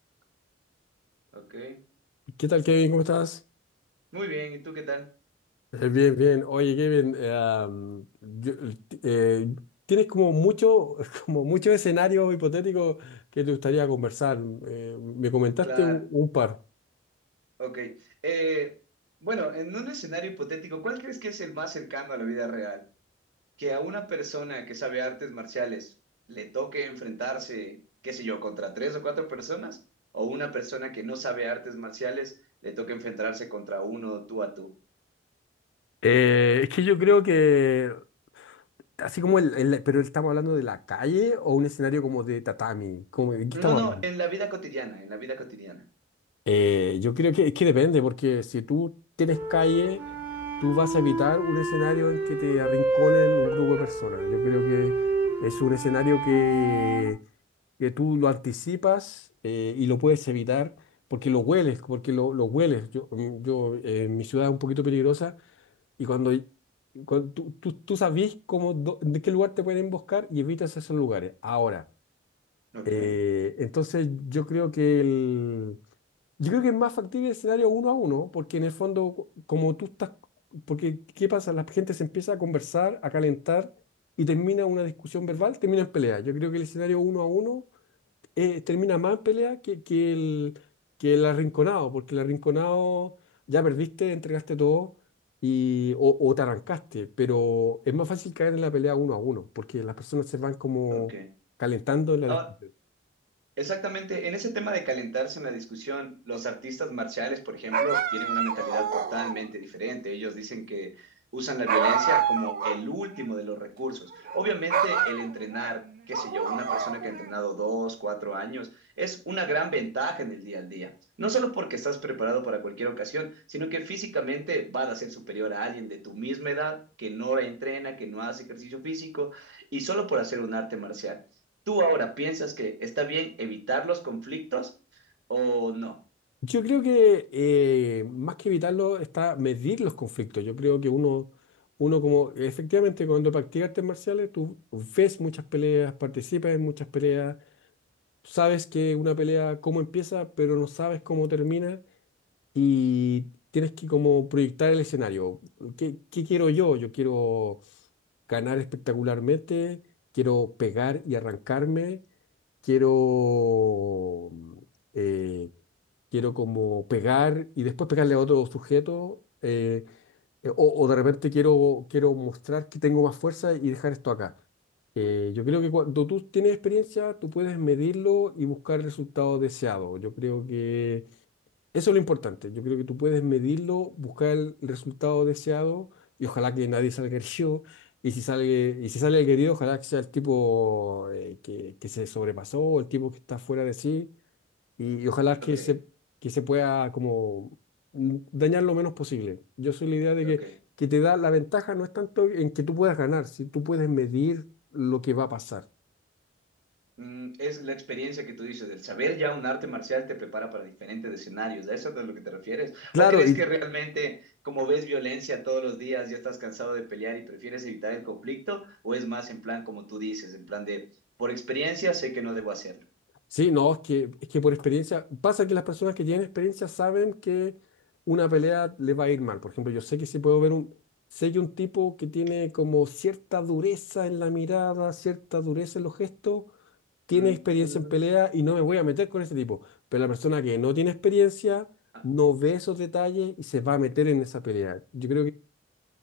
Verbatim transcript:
Ok. ¿Qué tal, Kevin? ¿Cómo estás? Muy bien, ¿y tú qué tal? Eh, bien, bien. Oye, Kevin, eh, am, yo- eh, tienes como mucho, como mucho escenario hipotético que te gustaría conversar. Eh, me comentaste un, Claro, un par. ok. Eh, bueno, en un escenario hipotético, ¿cuál crees que es el más cercano a la vida real? Que a una persona que sabe artes marciales le toque enfrentarse, qué sé yo, contra tres o cuatro personas, o una persona que no sabe artes marciales le toque enfrentarse contra uno tú a tú. Eh, es que yo creo que, así como el, el- pero estamos hablando de la calle o un escenario como de tatami. ¿Cómo- ¿de qué No, estamos no, hablando? en la vida cotidiana, en la vida cotidiana. Eh, yo creo que es que depende, porque si tú tienes calle, tú vas a evitar un escenario en que te arrinconen un grupo de personas. Yo creo que es un escenario que, que tú lo anticipas eh, y lo puedes evitar porque lo hueles, porque lo, lo hueles. Yo, mm, yo eh, en mi ciudad es un poquito peligrosa y cuando, cuando tú, tú, tú sabes cómo, dó- de qué lugar te pueden emboscar y evitas esos lugares. Ahora. Ok. Eh, entonces yo creo que el, yo creo que es más factible el escenario uno a uno, porque en el fondo, como tú estás, porque ¿qué pasa? La gente se empieza a conversar, a calentar y termina una discusión verbal, termina en pelea. Yo creo que el escenario uno a uno eh, termina más en pelea que, que el, que el arrinconado, porque el arrinconado ya perdiste, entregaste todo y, o, o te arrancaste, pero es más fácil caer en la pelea uno a uno, porque las personas se van Ok. como calentando en la Ah, discusión. exactamente, en ese tema de calentarse en la discusión, los artistas marciales, por ejemplo, tienen una mentalidad totalmente diferente. Ellos dicen que usan la violencia como el último de los recursos. Obviamente, el entrenar, qué sé yo, una persona que ha entrenado dos, cuatro años, es una gran ventaja en el día al día. No solo porque estás preparado para cualquier ocasión, sino que físicamente vas a ser superior a alguien de tu misma edad que no entrena, que no hace ejercicio físico, y solo por hacer un arte marcial. ¿Tú ahora piensas que está bien evitar los conflictos o no? Yo creo que eh, más que evitarlo está medir los conflictos. Yo creo que uno, uno como efectivamente cuando practicas artes marciales, tú ves muchas peleas, participas en muchas peleas, sabes que una pelea cómo empieza, pero no sabes cómo termina y tienes que como proyectar el escenario. ¿Qué, qué quiero yo? Yo quiero ganar espectacularmente, quiero pegar y arrancarme, quiero, eh, quiero como pegar y después pegarle a otro sujeto, eh, eh, o, o de repente quiero, quiero mostrar que tengo más fuerza y dejar esto acá. Eh, yo creo que cuando tú tienes experiencia, tú puedes medirlo y buscar el resultado deseado. Yo creo que eso es lo importante. Yo creo que tú puedes medirlo, buscar el resultado deseado y ojalá que nadie salga herido. Y si sale, y si sale el herido, ojalá que sea el tipo eh, que, que se sobrepasó o el tipo que está fuera de sí. Y, y ojalá que Ok, se, que se pueda como mm, dañar lo menos posible. Yo soy la idea de ok, que, que te da la ventaja no es tanto en que tú puedas ganar, si tú puedes medir lo que va a pasar. Mm, es la experiencia que tú dices, del saber ya un arte marcial te prepara para diferentes escenarios. ¿A eso es a lo que te refieres? ¿O Claro, crees que y realmente, como ves violencia todos los días, ya estás cansado de pelear y prefieres evitar el conflicto? ¿O es más en plan, como tú dices, en plan de, por experiencia sé que no debo hacerlo? sí, no, es que, es que por experiencia, pasa que las personas que tienen experiencia saben que una pelea les va a ir mal. Por ejemplo, yo sé que si puedo ver un, sé que un tipo que tiene como cierta dureza en la mirada, cierta dureza en los gestos, tiene Mm, experiencia en pelea y no me voy a meter con ese tipo. Pero la persona que no tiene experiencia ah, no ve esos detalles y se va a meter en esa pelea. Yo creo que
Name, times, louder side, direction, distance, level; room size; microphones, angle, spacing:
voice 1, 1.3-1.8 4.1-5.1 15.6-16.0 17.6-18.0 18.2-18.7 19.2-22.8 23.6-25.9 26.3-27.8 28.0-29.8 30.1-32.3 32.6-34.7 43.5-45.8 72.7-73.2 100.9-101.3 102.3-102.4 103.6-111.1 111.3-118.7 119.0-120.9 121.2-131.2 131.7-134.7 135.3-136.0 195.5-195.7 200.2-200.5 207.0-214.2 214.4-220.8 221.2-222.8 237.1-237.3 237.6-238.0, right 3 dB, 75° right, 1.0 m, -31 dB
voice 2, 2.4-3.4 5.7-8.8 9.0-9.6 9.9-16.6 36.0-38.0 38.4-38.6 39.0-44.0 46.5-48.9 49.2-50.0 50.6-54.9 55.4-57.2 57.8-60.7 61.1-65.3 66.0-66.4 67.0-71.8 72.9-75.8 76.4-79.2 79.5-80.1 80.7-83.7 84.2-87.6 88.4-90.5 91.0-93.1 93.5-94.9 95.4-101.1 101.6-102.4 136.4-141.3 141.8-147.3 148.3-151.8 152.6-153.3 153.5-157.6 158.3-159.8 160.2-162.0 162.7-164.6 164.9-165.5 166.1-169.2 169.4-169.8 170.4-174.3 175.0-181.0 181.7-185.9 186.2-187.6 188.0-194.1 194.8-195.8 196.2-197.5 197.9-200.5 200.8-204.4 204.7-205.6 212.9-213.4 223.3-227.5 228.1-230.7 231.2-236.4 237.1-239.6 239.9-241.7 242.0-245.3, left 6 dB, 75° left, 0.3 m, -25 dB
sound 1, 49.3-57.1, right 3 dB, 10° right, 0.6 m, -27 dB
sound 2, 107.7-109.5 111.7-112.8 113.2-113.3 114.1-114.4 114.7-115.7 116.1-117.3, right 7 dB, 50° right, 0.3 m, -27 dB
6.9 x 3.0 x 4.7 m
head